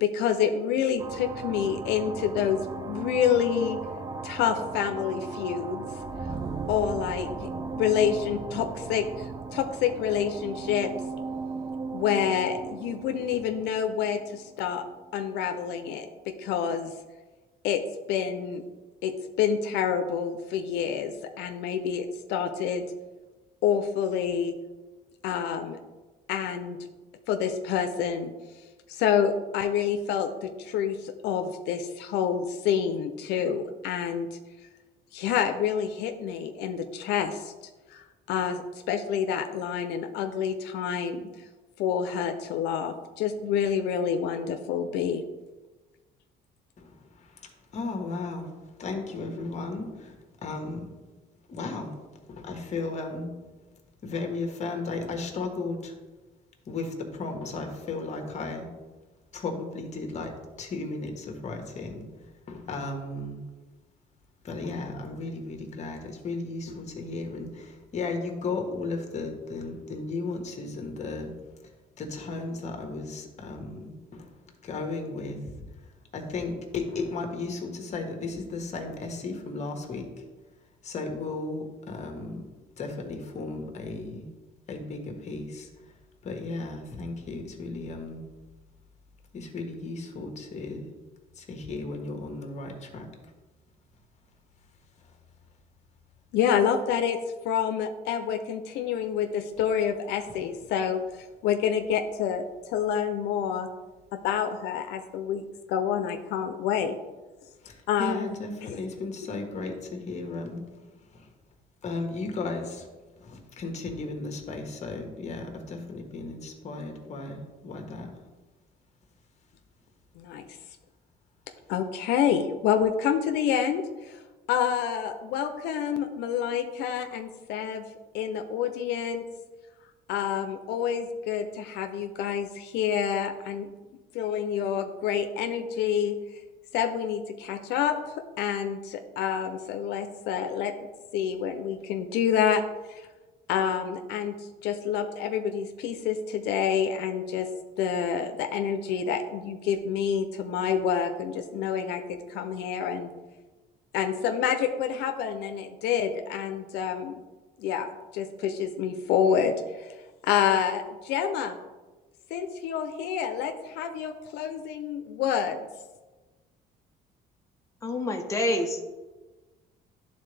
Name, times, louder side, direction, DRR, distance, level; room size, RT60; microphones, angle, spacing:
voice 1, 0.0-3.8 4.2-5.9 6.7-10.9 11.9-14.8 15.1-16.9 17.6-17.8 18.1-18.6 19.0-22.8 23.6-24.5 25.2-25.8 26.3-26.8 27.3-28.3 28.9-34.3 35.1-37.5 37.9-41.3 41.8-45.2 96.3-97.2 97.4-101.0 101.4-103.7 104.2-105.4 105.7-107.0 107.9-108.4 108.7-108.8 120.2-120.4 121.7-124.2 124.5-127.9 128.1-129.2 130.1-133.7 134.1-136.2 136.7-138.0 138.4-140.7 141.1-142.6 142.9-143.1 143.5-147.5 147.8-153.1 153.9-157.2 157.6-160.0 160.2-161.6 162.3-165.7, left 8 dB, 85° left, 6 dB, 0.6 m, -28 dB
sound 1, 1.0-15.1, right 4 dB, 25° right, 0.4 m, -37 dB
voice 2, 46.8-48.5 48.8-50.1 50.4-50.9 51.5-51.9 52.3-53.3 54.0-55.9 56.7-58.7 59.3-63.4 64.4-71.3 71.6-71.7 72.0-75.4 76.1-80.1 80.8-82.4 82.8-84.3 84.7-85.9 86.2-88.2 89.3-90.8 91.3-93.1 100.3-100.5 107.6-110.7 111.1-111.3 111.8-112.9 113.2-118.1, left 3 dB, 40° left, 3 dB, 1.3 m, -35 dB
voice 3, 167.8-168.9, left 1 dB, 20° left, 2 dB, 0.7 m, -28 dB
11.0 x 3.9 x 3.3 m, 1.2 s
cardioid pair, 110°, 17 cm